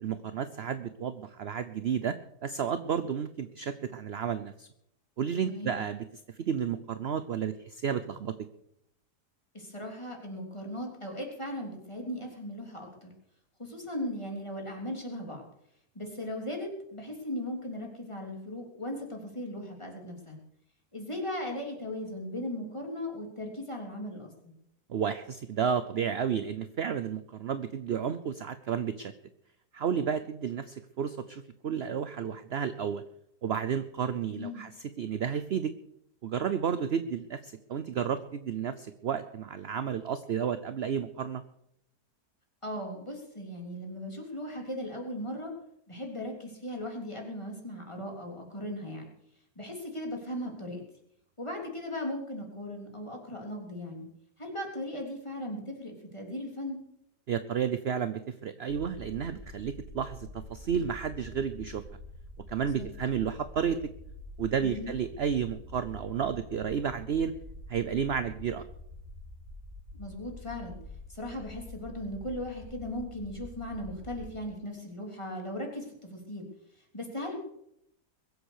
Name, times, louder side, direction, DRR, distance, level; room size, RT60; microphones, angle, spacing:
voice 1, 0.0-2.2 2.4-4.7 5.2-6.1 6.4-8.3 24.9-29.1 29.7-33.0 33.4-34.7 35.0-35.7 36.2-41.4 57.3-61.8 62.5-63.9 64.4-67.3 67.7-68.6, right 7 dB, 55° right, 12 dB, 0.7 m, -32 dB
voice 2, 5.4-5.8 9.5-13.1 13.6-15.4 15.9-20.4 20.9-24.5 34.3-34.6 42.6-45.5 45.9-49.1 49.5-50.8 51.4-54.0 54.4-56.8 62.7-62.9 64.6-64.9 70.0-70.8 71.1-76.5 76.9-77.4, left 1 dB, 15° left, 1 dB, 3.4 m, -38 dB
sound 1, 58.7-74.4, left 2 dB, 30° right, 4.0 m, -46 dB
22.0 x 8.1 x 6.5 m, 0.76 s
omnidirectional pair, 1.8 m